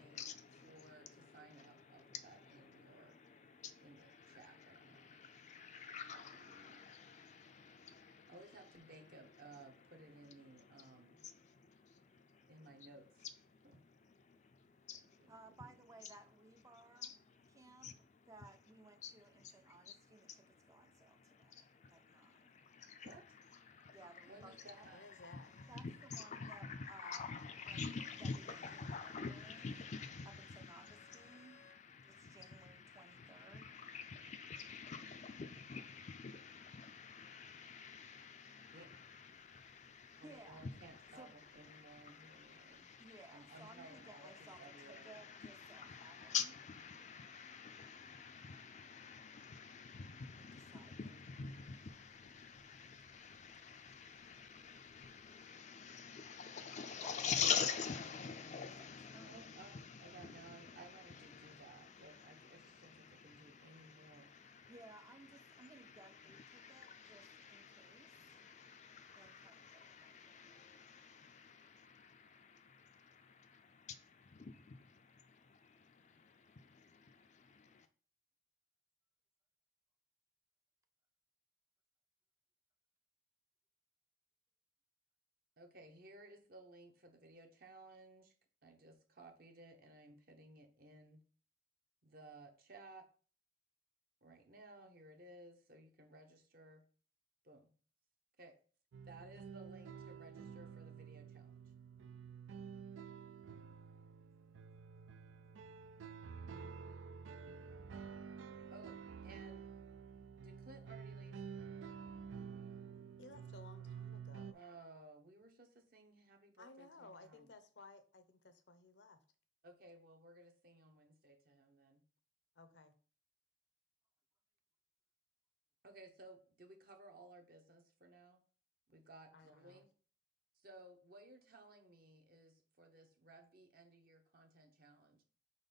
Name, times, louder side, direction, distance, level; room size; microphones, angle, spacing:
voice 1, 0.0-8.4 8.9-9.4 9.7-9.9 10.4-12.9 13.5-15.3 16.7-18.1 19.0-24.3 25.2-77.9, left 6 dB, 40° left, 0.4 m, -48 dB
voice 2, 0.6-3.2 3.8-5.1 6.1-6.9 8.3-11.2 12.5-13.3 13.6-13.8 15.2-15.9 23.0-23.2 24.3-25.1 38.7-39.0 40.1-42.9 43.3-45.2 59.2-64.3 85.6-88.3 88.6-91.2 92.0-93.1 94.2-96.8 97.4-97.7 98.4-98.6 99.0-101.5 108.7-109.6 110.4-111.4 114.5-117.5 119.6-122.0 125.8-128.4 128.9-129.9 130.5-135.2, right 2 dB, 50° right, 1.0 m, -59 dB
voice 3, 15.3-17.1 17.5-17.9 18.3-22.6 23.9-24.9 25.7-27.3 27.7-27.8 28.2-29.8 30.3-31.6 32.0-33.7 40.2-40.7 41.2-41.4 43.0-44.6 44.9-46.4 50.4-51.2 57.0-57.6 58.1-59.4 64.7-68.3 69.2-70.5, right 3 dB, 15° right, 0.5 m, -60 dB
Bowed string instrument, 24.2-31.8, left 4 dB, 85° left, 1.0 m, -70 dB
voice 4, 24.9-25.5 113.2-114.6 116.6-119.2 122.6-122.9 129.3-129.8, left 3 dB, 70° left, 0.7 m, -58 dB
sound 1, 98.9-114.5, right 6 dB, 80° right, 0.4 m, -50 dB
4.7 x 4.0 x 5.3 m
head